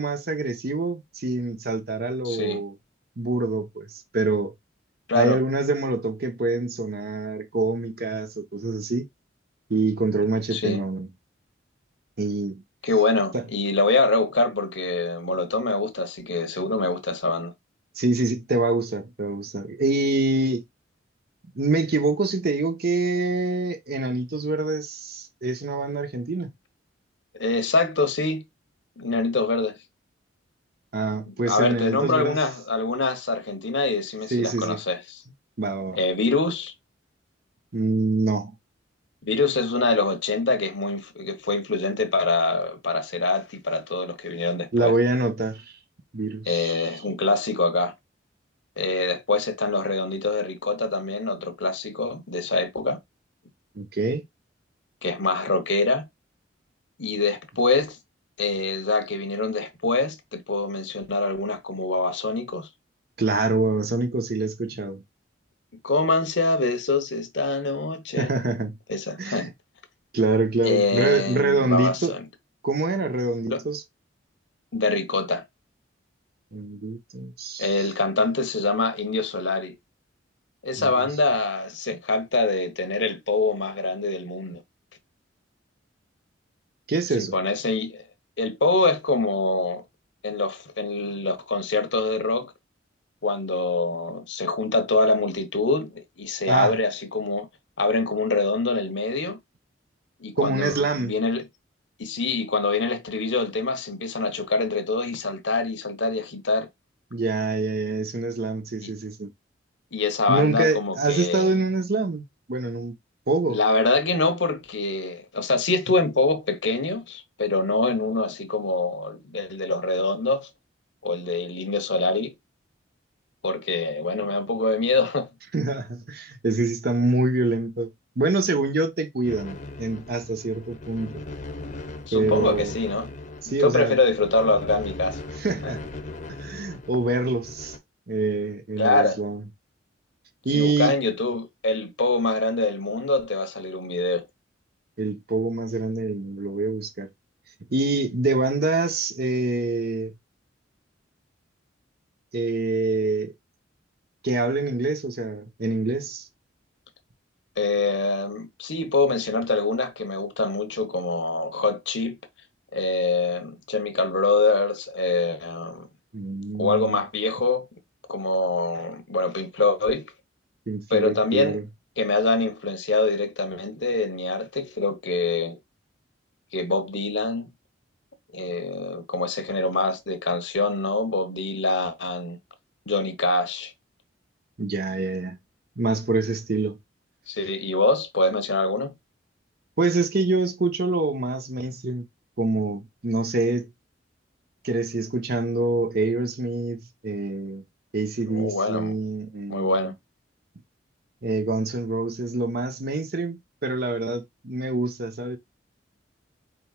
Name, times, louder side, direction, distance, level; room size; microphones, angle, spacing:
voice 1, 0.0-2.7 3.2-4.5 5.1-9.1 9.7-11.1 12.2-12.6 13.3-13.4 18.0-20.6 21.5-26.5 30.9-32.4 34.3-34.8 35.6-36.0 37.7-38.5 44.7-45.6 46.1-46.9 53.8-54.2 63.2-65.0 68.2-68.7 69.2-69.5 70.1-72.1 72.6-73.8 76.5-77.7 80.8-81.0 86.9-87.3 96.5-96.7 100.4-101.1 107.1-109.3 110.3-112.9 113.3-113.6 125.5-127.9 128.2-131.2 132.1-132.7 133.4-133.9 135.4-135.8 136.4-137.8 138.1-139.4 140.4-140.9 145.0-147.1 147.7-150.1 152.3-153.3 154.2-156.2 166.1-167.0 170.7-171.6 184.6-185.4 185.8-186.8 189.8-192.0 192.4-193.7 194.6-197.6 197.9-199.9 201.2-205.4, right 3 dB, 55° right, 0.9 m, -25 dB
voice 2, 2.2-2.6 5.1-5.4 10.5-10.8 12.8-17.5 27.4-28.4 29.0-29.8 31.3-35.2 36.0-36.7 39.2-44.9 46.5-47.9 48.8-53.0 55.0-56.1 57.0-58.0 58.4-62.7 65.8-68.3 68.9-69.5 70.6-72.2 73.5-73.6 74.7-75.4 77.6-79.7 80.6-84.6 87.2-88.0 88.4-89.8 90.2-92.5 93.2-97.5 97.8-99.4 100.2-101.5 102.0-106.7 108.8-108.9 109.9-111.6 113.5-120.5 121.0-122.3 123.4-125.3 132.1-133.1 133.5-135.2 135.6-135.7 138.8-139.2 140.5-144.3 157.6-162.2 162.7-165.9 166.6-167.7 168.1-170.1 170.9-171.6 172.0-175.6 176.5-177.5 178.3-182.4 182.9-183.7 187.3-188.9 198.3-198.9 199.5-199.9, left 3 dB, 70° left, 1.0 m, -24 dB
sound 1, 129.2-137.8, left 2 dB, 40° left, 0.8 m, -38 dB
4.5 x 3.9 x 2.3 m
head